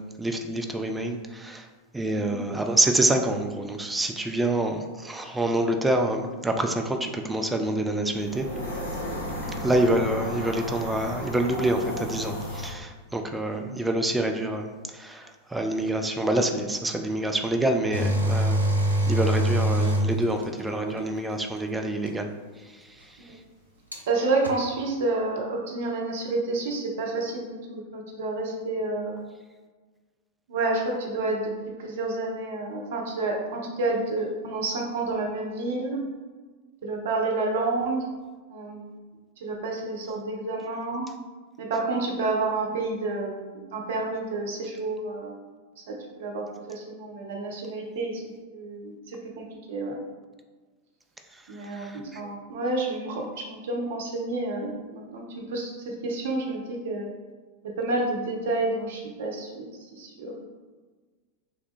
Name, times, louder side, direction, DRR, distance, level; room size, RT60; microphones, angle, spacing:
voice 1, 0.0-1.7 1.9-8.5 9.6-18.6 19.1-22.3 51.7-52.2, right 1 dB, 10° right, 4 dB, 0.4 m, -26 dB
sound 1, 8.1-12.7, left 1 dB, 65° left, 1.2 m, -33 dB
sound 2, 17.9-20.8 22.1-22.2 23.9-24.0 24.4-24.5, right 1 dB, 85° right, 0.5 m, -23 dB
voice 2, 24.1-29.2 30.5-31.5 31.8-36.0 36.8-38.0 38.5-39.0 39.4-41.0 41.6-45.4 45.8-50.0 51.5-57.1 57.6-59.7 59.9-60.5, right 2 dB, 55° right, -1 dB, 0.7 m, -29 dB
3.5 x 2.3 x 4.1 m, 1.3 s
figure-of-eight pair, 90°, 0 cm